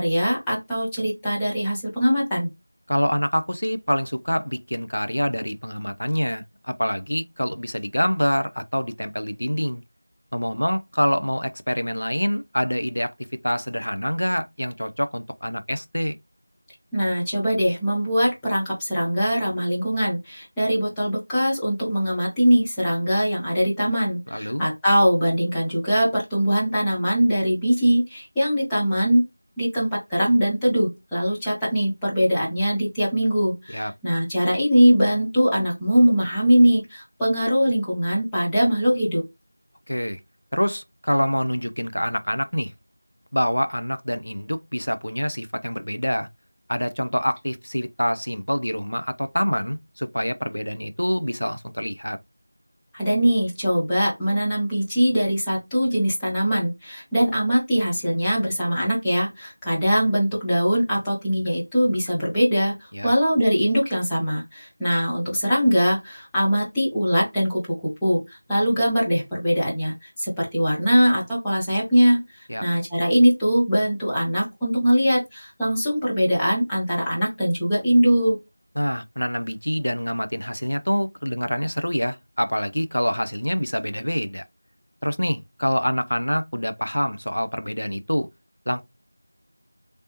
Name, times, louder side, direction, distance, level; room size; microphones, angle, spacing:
voice 1, 0.0-2.5 16.9-29.2 29.6-39.2 52.9-62.7 63.0-72.2 72.6-78.4, equal, 5° left, 0.6 m, -21 dB
voice 2, 2.9-9.8 10.3-13.1 13.4-16.2 24.3-24.7 33.7-33.9 39.9-40.2 40.5-42.7 43.3-46.3 46.7-52.2 62.9-63.1 72.5-72.6 78.8-84.4 85.0-88.3 88.7-88.8, equal, 80° left, 0.4 m, -26 dB
3.2 x 2.6 x 2.9 m
figure-of-eight pair, 175°, 0 cm